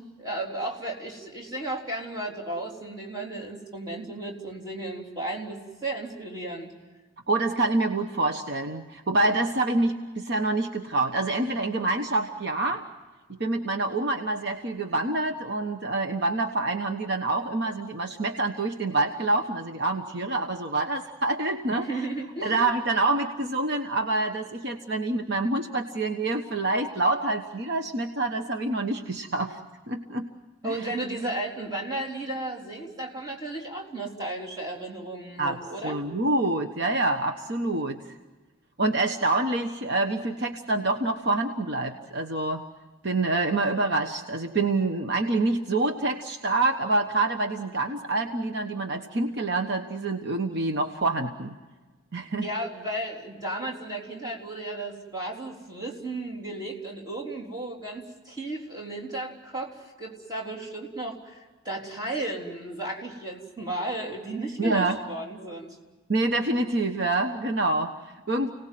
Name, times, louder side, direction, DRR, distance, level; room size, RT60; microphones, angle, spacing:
voice 1, 0.2-6.7 21.8-22.6 30.6-36.0 52.4-65.8, right 2 dB, 20° right, -1 dB, 3.9 m, -34 dB
voice 2, 7.3-12.8 13.4-22.0 22.4-29.6 29.9-30.3 30.6-30.8 35.4-38.0 38.8-42.6 43.0-51.5 52.1-52.5 64.6-65.0 66.1-68.5, right 2 dB, 55° right, 5 dB, 1.2 m, -26 dB
30.0 x 19.0 x 7.7 m, 1.3 s
head